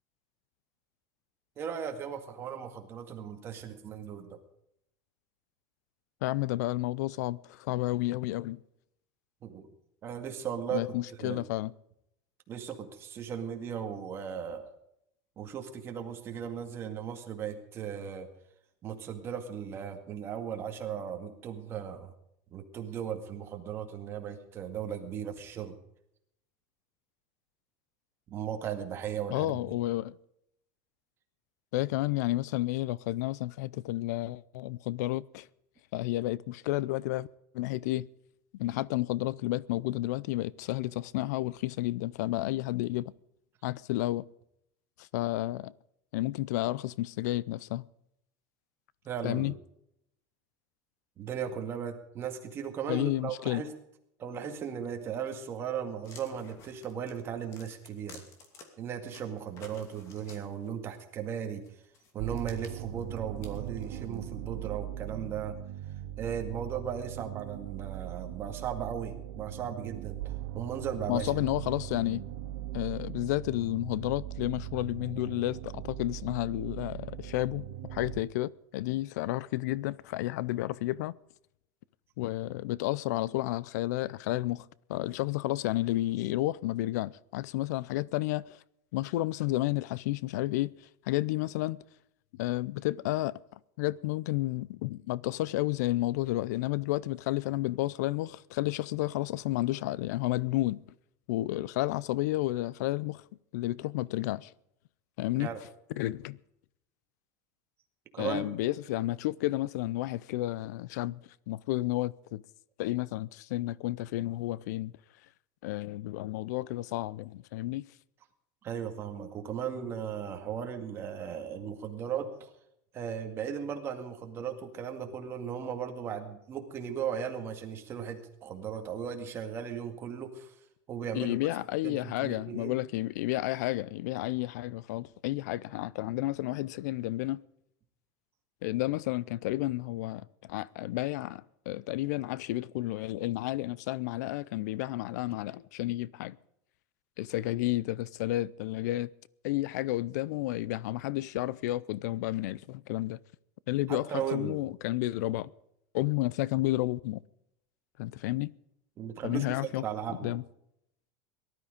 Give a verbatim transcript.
ايه رأيك يابا في حوار المخدرات اللي منتشر اليومين دول ده؟ يا عم ده بقى الموضوع صعب صعب أوي أوي أوي. انا لسه والله بقت كنت مشكلة فعلا. لسه كنت في السوشيال ميديا و... وشفت كده بوست كده منزل ان مصر بقت آه، متصدرة في ال- من الاول عشرة من التوب آه، من التوب دول في المخدرات، ان هي بقت دولة كبيرة في الشرب، مواقع الإباحية والحاجات اه دي. و- وهي كمان يعني مثلا ايه لو خدناها مثلا في حتة المخدرات، فهي بقت مشكلة دلوقتي بقى من ناحية ايه؟ ان حتى المخدرات اللي بقت موجودة دلوقتي بقت سهل تصنيعها ورخيصة جدا، فبقى أي حد يجيبها عكس الأول. ف يعني ممكن تبقى أرخص من السجاير نفسها. فعلا. فاهمني؟ الدنيا كلها بقت ناس كتير، وكمان فدي لو مشكلة. لاحظت لو لاحظت ان بقت العيال الصغيره معظمها اللي بتشرب، وهي اللي بتعلم الناس الكبيره انها تشرب مخدرات والدنيا، والنوم تحت الكباري، وان هم يلفوا بودره وبيقعدوا يشموا في البودره والكلام ده. آه، الموضوع بقى يصعب على ال- بقى صعب قوي، بقى صعب جدا، والمنظر بقى ما هو صعب بشع. ان هو خلاص يعني. آه، بالذات المخدرات اللي هي مشهورة اليومين دول، اللي هي اعتقد اسمها الشابو او حاجة زي كده، دي سعرها رخيص جدا فأي حد بيعرف يجيبها، وبتأثر على طول على الخلايا خلايا المخ، فالشخص ده خلاص يعني اللي بيروح ما بيرجعش، عكس مثلا حاجات تانية مشهورة مثلا زمان الحشيش مش عارف ايه. الحاجات دي مثلا آه، بتبقى حاجات ممكن ما بتأثرش قوي زي الموضوع دلوقتي، انما دلوقتي بتخلي فعلا بتبوظ خلايا المخ، تخلي الشخص ده خلاص اصلا ما عندوش عقل، يعني هو مجنون. والخلايا العصبية وخلايا المخ اللي بتروح ما بترجعش. فاهمني؟ فعلا. يعني وكمان بيسف يعني، ما تشوف كده مثلا واحد كده شاب المفروض ان هو تلاقيه مثلا في سنك وانت فين وهو فين. آه بيبقى الموضوع كده صعب يعني. فاهمني؟ ايوه فاهمك. وكمان آه، حوار ال- آه، المخدرات، آه، بعيدا برضو عن المخدرات والكلام ده كله، ان هم برضو بعد ممكن يبيعوا عيالهم عشان يشتروا حتة مخدرات، او يقعد يشغل اليوم كله وبيعملوا مثلا يبيع اي تاجر حاجه، ما كبير. بقولك يب- يبيع اي حاجه، يبيع اي حاجه خالص، اي حاجه. احنا كان عندنا مثلا واحد ساكن جنبنا، ده مثلا كان تقريبا هو ع- بايع آه، تقريبا عفش بيته كله، المعالق نفسها، المعلقه كان بيبيعها معلقه معلقه عشان يجيب حاجه. سجاجيد، غسالات، ثلاجات، اي حاجه قدامه هو يبيعها، محدش يعرف يقف قدامه بقى من عيلته الكلام ده. اللي بيقف حتى لو حتى ابنه امه كان بيضربها، امه نفسها كان بيضرب امه. فانت فاهمني؟ ما فمين بتخلوش هيعرف يسيطر يقف على قدامه؟ عقله.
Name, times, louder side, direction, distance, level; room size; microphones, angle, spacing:
voice 1, 1.6-4.4 9.4-9.7 10.0-10.9 11.2-11.4 12.5-14.7 15.4-18.3 18.8-22.1 22.5-25.7 28.3-29.6 49.0-49.5 51.2-53.7 54.2-58.2 58.8-61.6 62.1-65.6 66.2-70.2 70.5-71.3 105.4-105.6 108.1-108.5 118.6-122.5 122.9-130.5 130.9-131.4 131.8-132.8 153.9-154.6 159.0-160.3, right 8 dB, 25° right, 2.0 m, -37 dB
voice 2, 6.2-8.6 10.7-11.7 29.3-30.2 31.7-35.5 35.9-37.3 37.5-38.1 38.5-43.1 43.6-44.3 45.0-45.7 46.1-47.8 49.2-49.5 52.9-53.6 71.1-72.2 72.7-81.1 82.2-88.6 88.9-90.7 91.1-91.8 92.4-93.3 93.8-100.8 101.3-103.2 103.5-104.5 105.2-105.5 106.0-106.4 108.2-111.2 111.5-112.4 112.8-114.9 115.6-117.8 131.1-137.4 138.6-146.4 147.2-149.1 149.4-153.2 153.7-154.1 154.3-155.5 155.9-157.2 158.0-158.5 159.2-159.8 160.2-160.4, left 17 dB, 75° left, 0.5 m, -31 dB
sound 1, 56.0-58.6 59.1-60.8 61.6-64.3, left 4 dB, 35° left, 2.6 m, -53 dB
sound 2, 62.2-78.2, right 12 dB, 85° right, 1.9 m, -40 dB
18.5 x 12.5 x 5.1 m
supercardioid pair, 165°, 9 cm